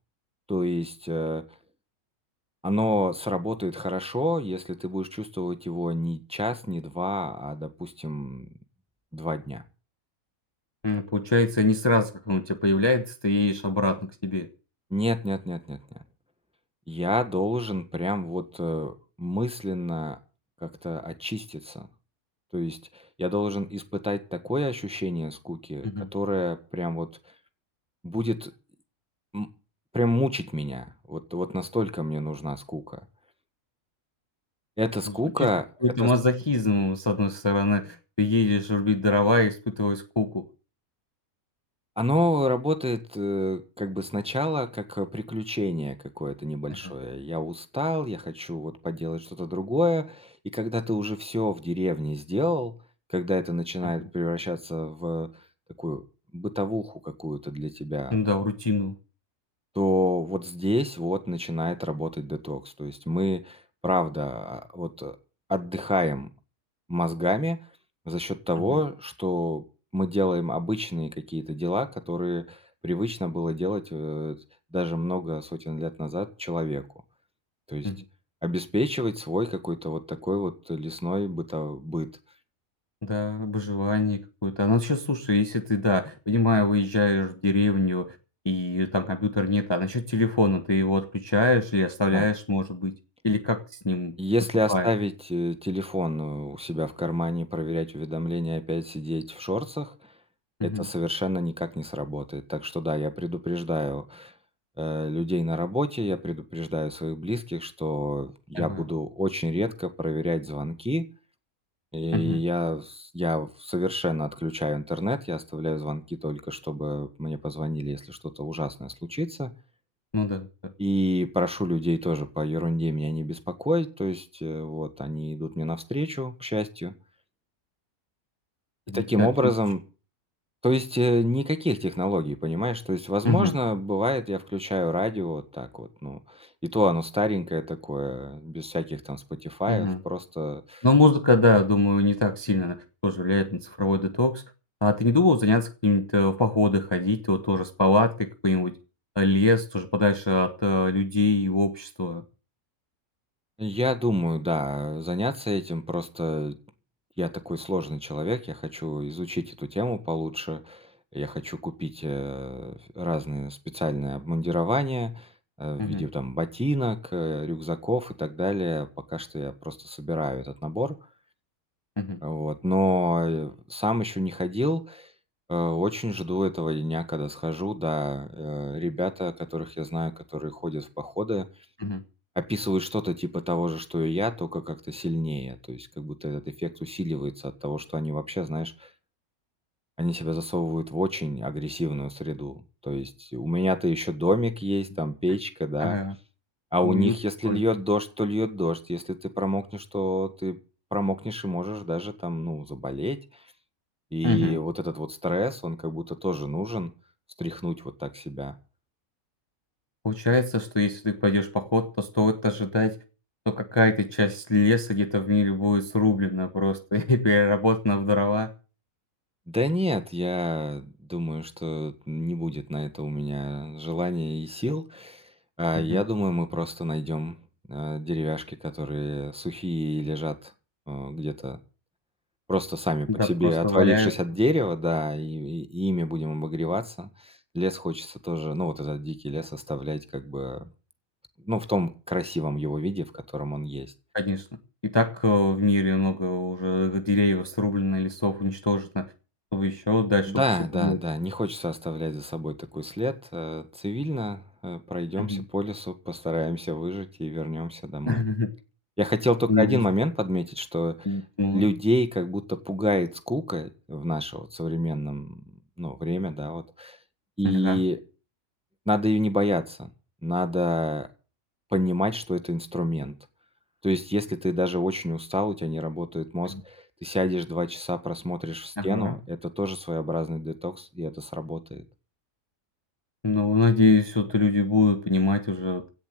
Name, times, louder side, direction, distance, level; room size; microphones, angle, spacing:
voice 1, 0.5-1.4 2.6-8.5 9.1-9.6 14.9-15.8 16.9-20.2 20.6-21.9 22.5-27.1 28.0-28.5 29.3-29.5 29.9-33.0 34.8-36.1 42.0-52.7 53.1-55.4 55.8-56.0 56.3-58.2 59.7-65.1 65.5-66.3 66.9-67.7 68.0-69.6 69.9-74.4 74.7-76.8 77.7-77.9 78.4-82.1 92.1-92.3 94.2-100.1 100.6-104.3 104.8-111.1 111.9-119.5 120.8-126.9 128.9-129.8 130.6-140.8 153.6-156.6 157.2-165.3 165.6-170.9 172.2-175.1 175.5-181.5 182.4-188.9 190.0-192.6 192.8-196.0 196.7-200.6 200.9-203.5 204.1-206.9 207.4-208.5 219.5-225.3 225.6-227.3 227.7-230.5 230.9-231.6 232.5-240.6 241.5-243.9 250.3-258.2 259.0-261.2 261.5-265.3 265.8-267.0 267.4-268.0 268.9-269.9 270.2-271.1 271.7-273.2 273.8-281.8, left 1 dB, 5° right, 1.3 m, -28 dB
voice 2, 10.8-14.5 25.8-26.1 35.4-35.5 35.8-40.4 58.1-59.0 68.7-68.8 77.8-78.0 83.0-88.2 88.4-93.0 93.2-94.1 94.7-94.9 100.6-100.9 108.5-108.8 112.1-112.4 120.1-120.5 128.9-129.3 133.2-133.6 139.7-140.0 140.8-142.8 143.0-144.4 144.8-148.7 149.1-152.2 165.8-166.0 172.0-172.2 181.8-182.0 195.8-196.1 196.8-197.1 197.5-197.6 204.2-204.6 210.0-213.0 213.5-218.5 225.9-226.0 233.1-234.1 244.1-244.4 244.9-249.1 249.5-250.4 250.7-251.0 255.2-255.4 258.1-258.5 259.5-259.9 261.1-261.6 267.4-267.8 278.8-279.2 283.2-285.9, left 2 dB, 20° left, 1.1 m, -23 dB
16.5 x 7.1 x 9.0 m
omnidirectional pair, 1.5 m